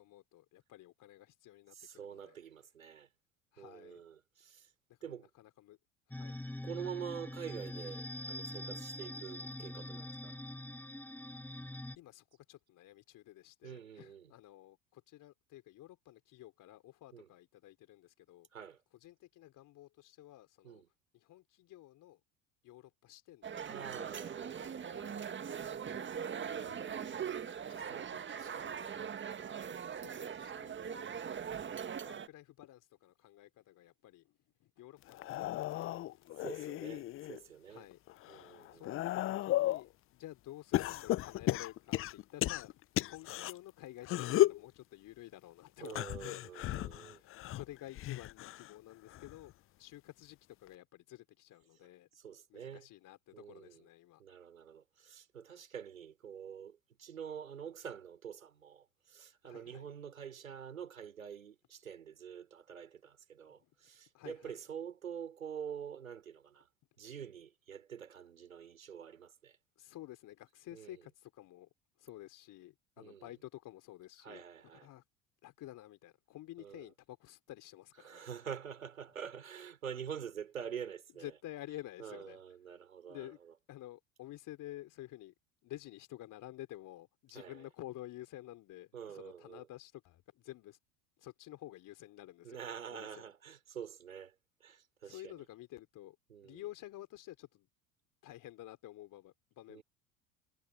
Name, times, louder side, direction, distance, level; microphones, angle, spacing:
voice 1, 0.0-1.8 2.1-2.4 3.5-4.1 5.0-5.8 6.2-6.4 12.0-18.5 19.0-20.8 21.1-22.2 22.6-24.1 24.8-26.4 27.7-28.6 28.9-29.1 29.9-31.2 31.6-37.0 37.7-38.0 38.7-49.5 49.8-52.1 52.5-54.2 59.4-59.9 63.5-63.7 64.1-64.6 69.8-71.7 72.0-74.4 74.8-75.0 75.4-78.3 81.2-82.4 83.1-83.4 83.7-85.3 85.6-90.8 91.2-92.6 92.9-93.1 95.0-96.2 96.4-97.7 98.2-99.8, left 15 dB, 50° left, 3.9 m, -52 dB
voice 2, 1.7-3.1 3.6-4.7 5.0-5.3 6.6-10.4 13.6-14.3 17.1-17.3 18.5-18.8 20.6-20.9 23.7-24.9 26.5-27.3 27.6-29.1 29.5-29.8 36.4-37.8 38.3-38.9 45.8-47.2 51.8-52.9 53.3-53.8 54.2-66.7 67.0-69.6 70.7-71.0 73.0-73.3 74.2-74.9 76.6-76.9 78.0-81.3 82.0-83.3 87.3-87.7 88.9-89.7 92.4-94.3 94.6-95.4 96.3-96.6 99.7-99.8, right 8 dB, 90° right, 4.8 m, -47 dB
sound 1, 6.1-12.0, left 1 dB, 5° left, 1.3 m, -44 dB
sound 2, 23.4-32.3, right 7 dB, 30° right, 1.9 m, -41 dB
sound 3, 35.1-37.4 37.9-39.9 40.7-43.5 44.0-44.7 45.8-48.7 49.1-49.5 50.7-50.8, left 15 dB, 35° left, 0.5 m, -34 dB
hypercardioid pair, 75°, 40 cm